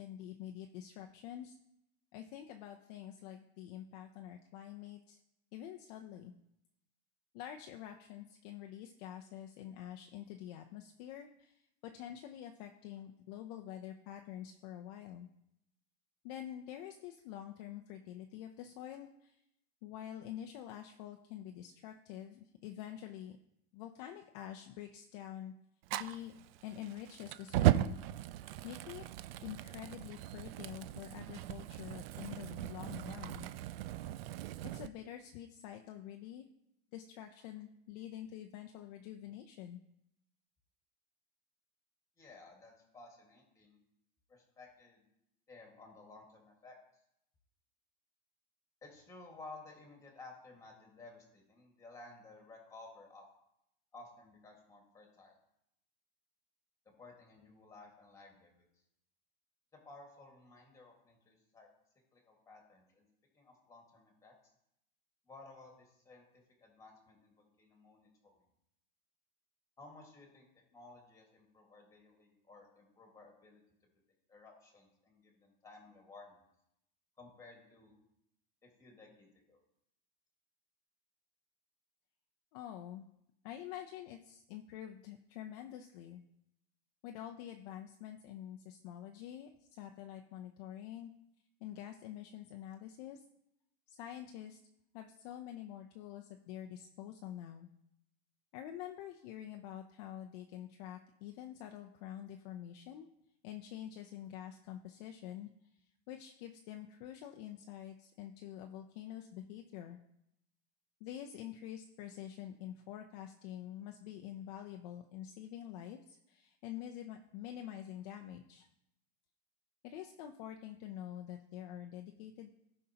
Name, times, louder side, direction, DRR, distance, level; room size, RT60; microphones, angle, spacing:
voice 1, 0.0-1.6 2.1-5.2 5.5-6.3 7.3-15.3 16.2-19.4 19.8-23.4 23.7-25.5 25.9-26.3 26.6-28.0 28.6-29.1 29.4-33.5 34.6-36.4 36.9-39.8 82.5-83.1 83.4-86.2 87.0-91.1 91.6-93.2 93.9-94.6 94.9-97.7 98.5-103.1 103.4-105.5 106.1-110.0 111.0-118.7 119.8-122.5, left 11 dB, 45° left, 3 dB, 0.5 m, -47 dB
Fire, 25.9-34.9, right 13 dB, 85° right, 0.4 m, -37 dB
voice 2, 42.2-43.8 44.3-45.0 45.5-46.8 48.8-53.2 53.9-55.3 56.9-58.7 59.7-61.7 62.1-63.1 63.3-64.3 65.3-66.3 66.6-68.3 69.8-70.4 70.7-73.6 74.3-76.5 77.2-78.0 78.6-79.6, left 3 dB, 10° left, 1 dB, 1.7 m, -56 dB
15.5 x 5.4 x 2.8 m, 0.80 s
supercardioid pair, 165°, 29 cm